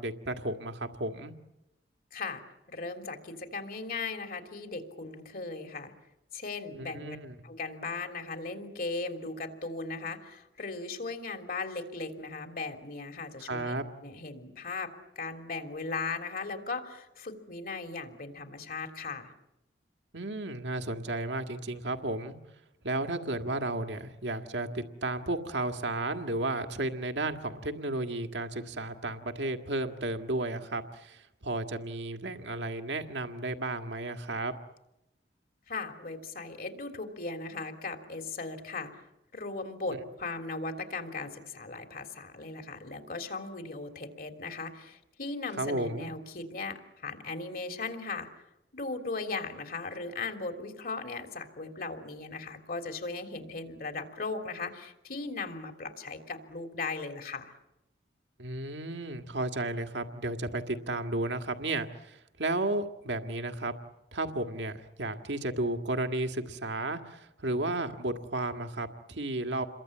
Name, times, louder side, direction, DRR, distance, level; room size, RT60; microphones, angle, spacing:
voice 1, 0.0-1.3 6.7-7.3 13.5-13.9 20.1-22.4 22.8-34.5 45.6-46.2 58.4-63.7 64.1-69.7, right 2 dB, 80° right, 6 dB, 1.8 m, -33 dB
voice 2, 2.1-2.4 2.7-5.9 6.3-7.2 7.4-13.8 14.0-19.3 35.7-39.0 39.3-48.3 48.7-57.5, left 3 dB, 55° left, 5 dB, 3.3 m, -38 dB
28.5 x 22.5 x 8.7 m, 0.90 s
head